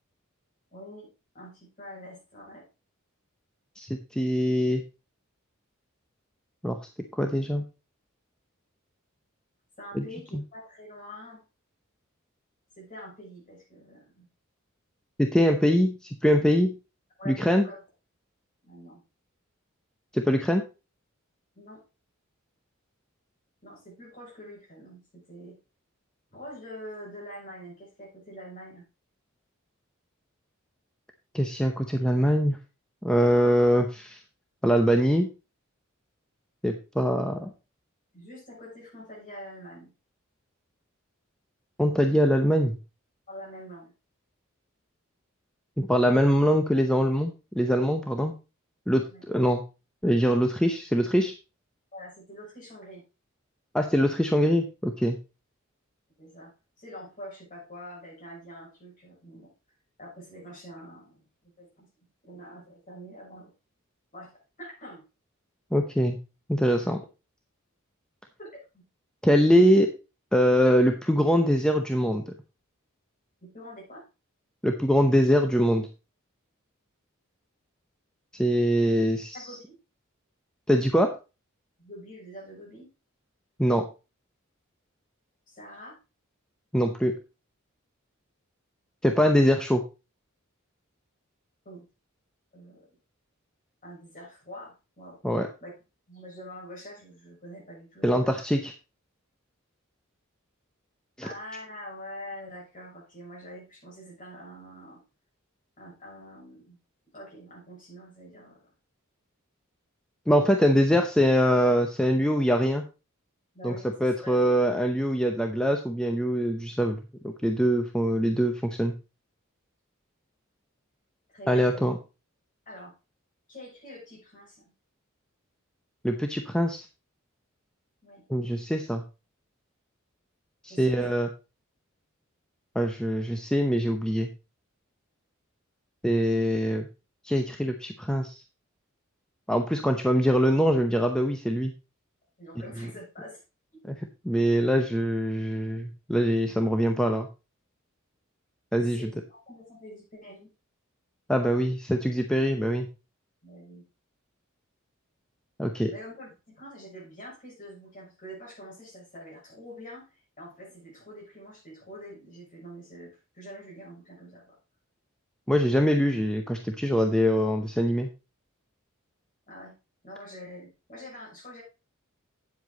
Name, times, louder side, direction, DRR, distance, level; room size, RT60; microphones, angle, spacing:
voice 1, 0.7-1.1 1.3-2.6 9.8-11.4 12.8-14.3 17.2-17.8 18.6-19.0 21.5-21.8 23.6-25.6 26.3-28.8 38.1-39.9 43.3-43.9 49.1-49.2 51.9-53.0 56.2-56.5 56.8-59.5 60.0-61.3 61.6-61.9 62.2-63.5 64.1-65.0 66.8-67.0 68.4-68.8 73.4-74.0 79.3-79.8 81.8-82.9 85.5-86.0 91.6-91.8 92.5-93.0 93.8-95.2 95.6-95.7 96.1-98.3 101.2-105.0 105.8-106.8 107.1-108.7 110.5-110.7 113.5-114.5 121.3-121.9 122.7-122.9 123.5-124.7 128.0-128.2 130.7-131.1 142.4-143.4 143.7-143.9 148.9-150.5 153.4-153.8 155.9-160.1 160.4-164.6 169.5-169.7 170.0-171.6, equal, 40° left, -3 dB, 6.4 m, -45 dB
voice 2, 3.8-4.8 6.6-6.8 7.2-7.6 9.9-10.0 10.3-10.4 15.2-16.7 17.3-17.7 20.1-20.6 31.3-32.6 33.0-34.2 34.6-35.3 36.6-37.5 41.8-42.7 45.8-48.3 48.9-49.6 50.0-51.3 53.7-55.2 65.7-66.2 66.5-67.0 69.2-69.9 70.3-72.2 74.6-75.9 78.4-79.4 80.7-81.2 83.6-83.8 86.7-87.1 89.0-89.8 95.2-95.5 98.0-98.7 101.2-101.3 110.3-112.8 113.6-113.7 114.0-117.0 117.2-118.9 121.5-122.0 126.0-126.8 128.3-129.0 130.6-131.3 132.7-134.3 136.0-136.9 137.2-138.4 139.5-141.7 143.9-144.0 144.2-147.3 148.7-149.1 151.3-152.9 155.6-155.9 165.5-168.1, equal, 5° left, 4 dB, 0.7 m, -23 dB
9.5 x 7.9 x 3.8 m, 0.29 s
head